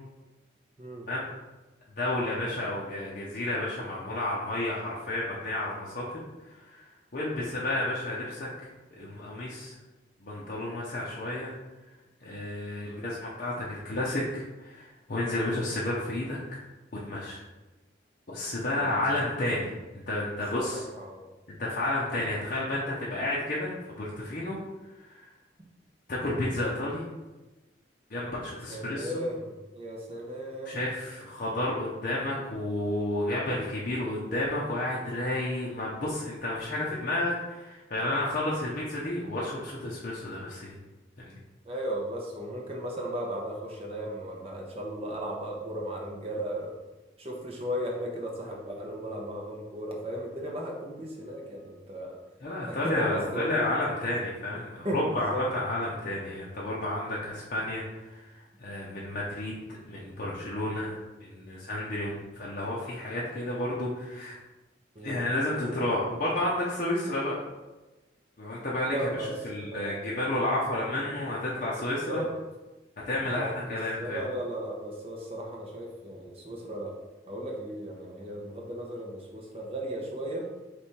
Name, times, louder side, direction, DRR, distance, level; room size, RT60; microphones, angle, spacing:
voice 1, 0.8-1.1 7.6-7.8 12.8-13.0 18.7-19.0 21.0-21.3 28.7-30.9 41.6-46.7 47.2-52.2 52.7-53.7 54.8-55.4 57.1-57.2 60.7-61.0 64.9-65.2 68.9-70.1 72.1-72.3 73.2-77.0 77.3-80.5, equal, 30° right, -1 dB, 0.8 m, -36 dB
voice 2, 2.0-6.2 6.5-6.9 7.1-8.5 9.0-9.7 10.2-11.5 12.2-16.4 16.9-17.4 18.3-20.8 21.6-24.6 24.9-25.3 26.1-27.0 28.1-29.2 30.7-40.8 41.2-41.4 52.4-64.3 65.0-67.4 68.4-72.2 73.1-74.2, left 1 dB, 45° left, -6 dB, 0.7 m, -31 dB
3.4 x 3.4 x 4.2 m, 1.1 s
head